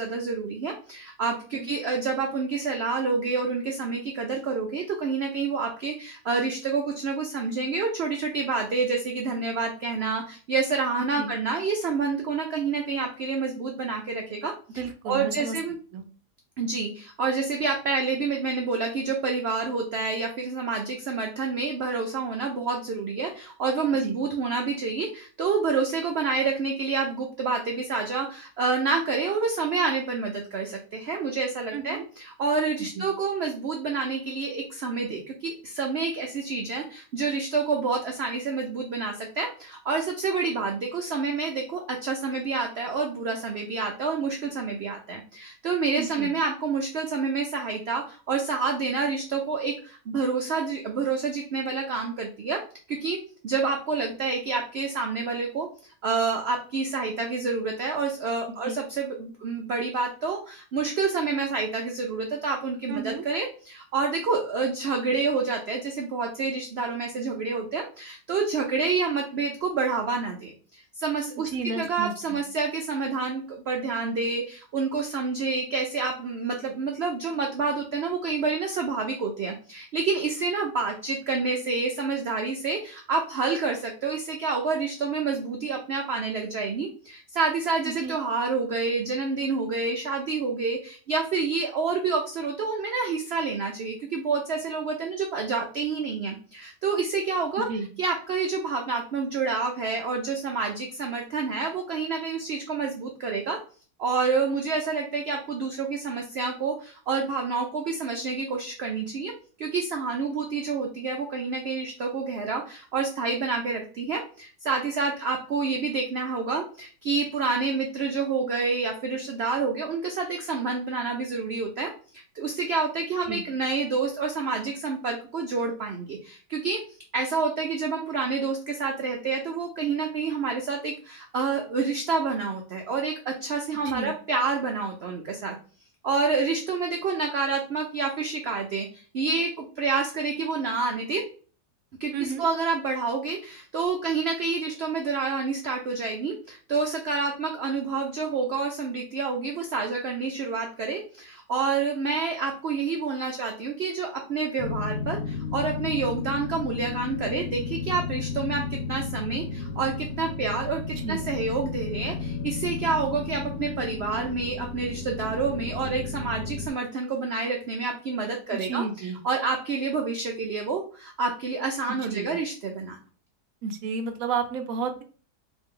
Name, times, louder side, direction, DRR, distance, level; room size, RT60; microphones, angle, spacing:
voice 1, 0.0-14.5 15.1-15.8 16.6-52.6 52.9-53.2 53.4-55.7 56.0-71.5 71.8-97.7 98.0-103.6 104.0-109.3 109.6-126.8 127.1-135.6 136.0-141.2 142.0-173.0, right 4 dB, 85° right, 2 dB, 0.5 m, -28 dB
voice 2, 14.8-15.6 15.9-16.0 24.0-24.2 31.7-32.0 32.9-33.1 46.0-46.3 58.6-58.8 62.9-63.3 71.5-72.4 87.8-88.1 97.7-97.9 123.3-123.4 133.9-134.1 142.1-142.5 161.0-161.2 168.5-169.2 172.1-172.4 173.6-175.0, right 5 dB, 65° right, 7 dB, 0.9 m, -32 dB
sound 1, 154.6-166.7, left 4 dB, 75° left, 1.1 m, -33 dB
3.9 x 2.6 x 3.6 m, 0.40 s
omnidirectional pair, 1.8 m